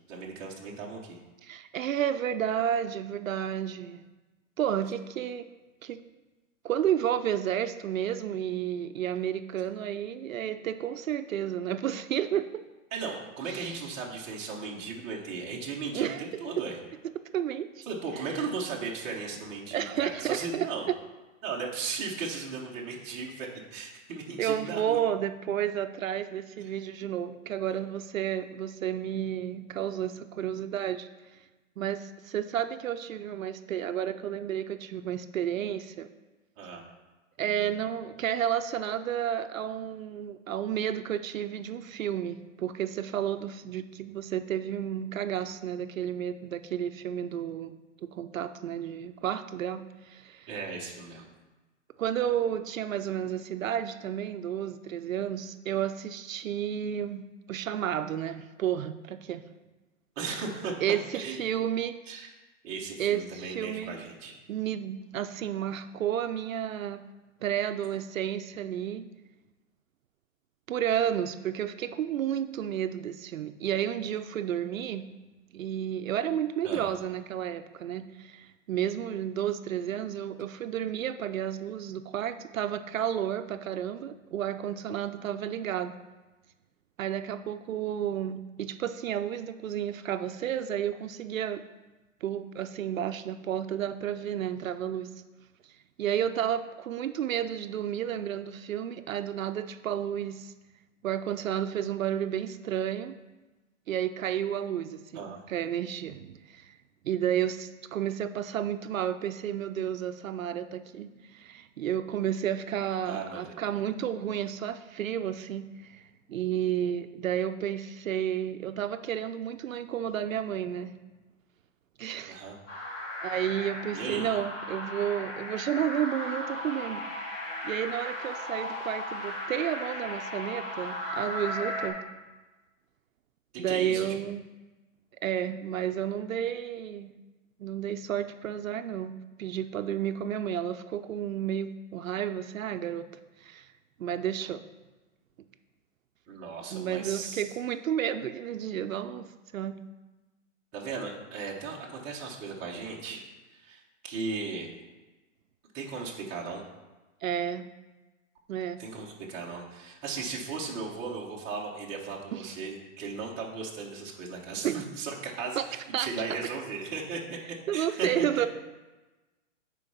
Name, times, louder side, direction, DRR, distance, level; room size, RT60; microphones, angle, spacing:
voice 1, 0.1-1.2 12.9-16.8 17.9-20.9 21.4-25.0 26.6-26.7 36.6-36.8 50.5-51.3 60.2-60.7 61.1-61.4 62.1-62.3 62.6-64.3 76.6-76.9 105.1-105.4 113.0-113.5 122.3-122.6 123.9-124.3 133.7-134.2 146.3-147.4 150.7-153.2 153.5-154.7 155.7-156.6 158.8-167.4 167.7-168.4, right 4 dB, 20° right, -3 dB, 1.1 m, -36 dB
voice 2, 1.4-4.0 4.6-5.4 5.8-6.0 6.6-12.6 13.5-13.8 15.9-16.4 17.3-17.8 18.2-18.5 19.7-20.7 24.4-31.1 31.8-36.1 37.4-50.5 52.0-59.4 60.8-61.9 63.0-63.9 64.5-67.0 67.4-69.1 70.7-75.1 75.5-85.9 87.0-91.6 92.2-95.1 96.0-100.5 101.0-103.2 103.9-106.8 107.0-116.0 116.3-120.9 122.0-122.4 123.2-127.4 127.6-132.0 133.6-134.4 135.2-137.2 137.6-143.1 143.4-143.7 144.0-144.6 146.7-149.3 149.5-149.8 157.2-157.7 158.5-158.8 162.3-162.5 164.6-164.8 165.6-165.7 165.9-166.1 167.7-168.5, right 10 dB, 85° right, 9 dB, 0.6 m, -31 dB
sound 1, 122.7-131.9, equal, 45° left, 2.3 m, -36 dB
8.1 x 4.6 x 5.5 m, 1.2 s
hypercardioid pair, 165°, 39 cm